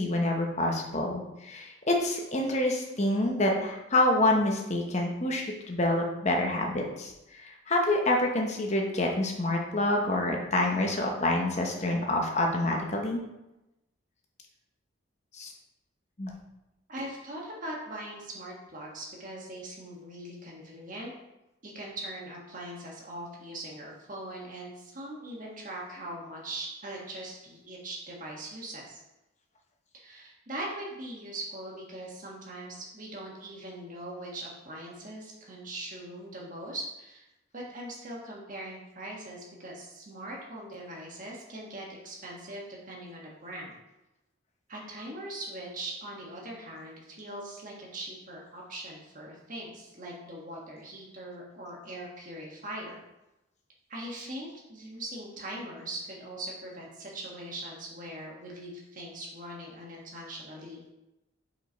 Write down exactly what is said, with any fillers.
whenever possible. It's interesting that how one mistake can push you to develop better habits. Have you ever considered getting smart plug or timers so appliances turn off automatically? I've thought about buying smart plugs because they seem really convenient. You can turn appliances off using your phone, and some even track how much electricity each device uses. That would be useful because sometimes we don't even know which appliances consume the most, but I'm still comparing prices because smart home devices can get expensive depending on the brand. A timer switch, on the other hand, feels like a cheaper option for things like the water heater or air purifier. I think using timers could also prevent situations where we leave things running unintentionally.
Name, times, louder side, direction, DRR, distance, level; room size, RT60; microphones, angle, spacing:
voice 1, 0.0-13.2 15.3-15.5 16.2-16.3, left 1 dB, 35° left, 1 dB, 0.9 m, -27 dB
voice 2, 16.9-21.1 21.6-29.0 29.9-37.3 37.5-43.7 44.7-53.0 53.9-60.8, right 1 dB, 40° right, -3 dB, 1.4 m, -41 dB
5.2 x 4.5 x 4.5 m, 0.95 s
head